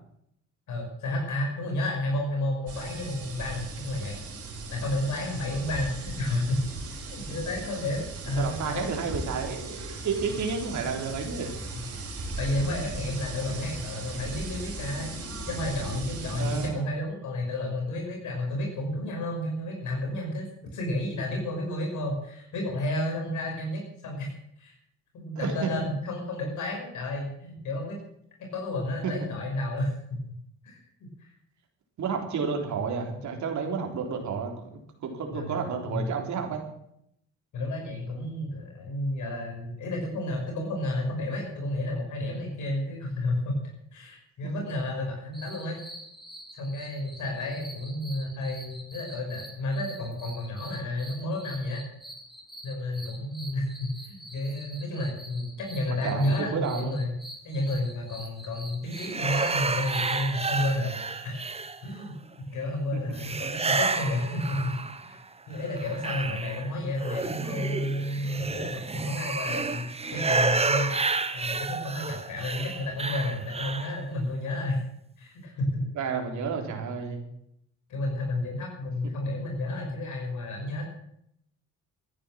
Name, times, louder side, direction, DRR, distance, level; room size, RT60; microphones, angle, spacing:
voice 1, 0.7-4.2 4.7-6.6 7.1-9.0 11.7-11.8 12.4-24.7 25.1-28.0 28.4-30.2 30.6-30.7 31.0-31.3 35.3-36.1 37.5-43.6 43.9-45.8 46.5-51.8 52.6-57.1 57.4-61.5 61.8-62.2 62.5-65.2 65.5-71.0 71.3-74.8 75.2-75.8 77.9-80.8, left 1 dB, 75° left, 1 dB, 5.9 m, -31 dB
sound 1, 2.7-16.7, right 3 dB, 55° right, 5.4 m, -38 dB
voice 2, 8.4-11.5 16.4-16.9 25.4-25.9 29.0-29.1 32.0-36.6 55.9-56.9 62.9-63.0 76.0-77.2, right 5 dB, 70° right, 3 dB, 3.8 m, -31 dB
sound 2, 45.3-60.5, right 1 dB, ahead, 3.0 m, -46 dB
crazy laugh echo, 58.9-62.1 63.2-65.2 65.5-74.0, right 3 dB, 20° right, 1.0 m, -30 dB
14.0 x 10.0 x 7.6 m, 0.73 s
cardioid pair, 90°, 30 cm